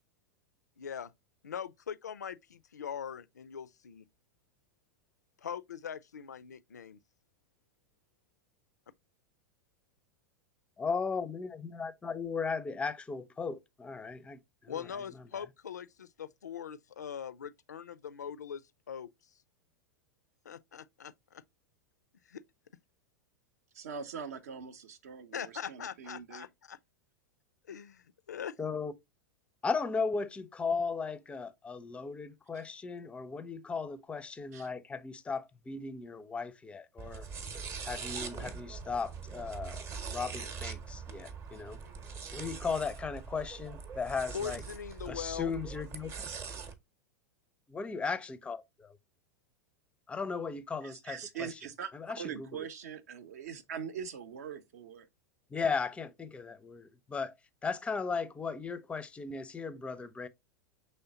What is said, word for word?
Yeah. No, click on my P T R and you'll see. Pope is actually my nickname. Oh, man. I thought you were at the actual Pope. All right. I, well, no, right, it's Pope bad. Calixtus the Fourth, uh, Return of the Modalist Popes. Sounds sound like almost a Star Wars kind of thing, dude. So, I don't know what you call like a, a loaded question, or what do you call the question like, have you stopped beating your wife yet? Or have you have you stopped uh, robbing banks yet? You know, what do you call that kind of question that has like assumes you're guilty? What do you actually call it though? I don't know what you call those types of questions. It's not a loaded question. It's I mean, it's a word for it. Yeah, I can't think of that word. But that's kind of like what your question is here, Brother Bray.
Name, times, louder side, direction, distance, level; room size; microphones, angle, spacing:
voice 1, 0.8-1.1 1.4-4.0 5.4-7.0 14.7-19.1 20.5-21.4 22.3-22.4 25.3-26.8 27.7-28.5 44.3-45.5, left 8 dB, 75° left, 0.4 m, -41 dB
voice 2, 10.8-14.9 28.6-28.9 29.6-37.3 37.8-39.8 40.1-41.8 42.3-44.6 45.1-46.1 47.7-49.0 50.1-51.5 51.9-52.7 55.5-57.3 57.6-60.3, left 5 dB, 10° left, 0.5 m, -36 dB
voice 3, 23.7-26.5 32.5-32.7 34.5-34.7 50.8-51.9 52.2-55.1, right 7 dB, 65° right, 0.7 m, -42 dB
sound 1, 37.0-46.7, right 5 dB, 30° right, 0.7 m, -42 dB
5.6 x 3.2 x 2.7 m
figure-of-eight pair, 90°, 9 cm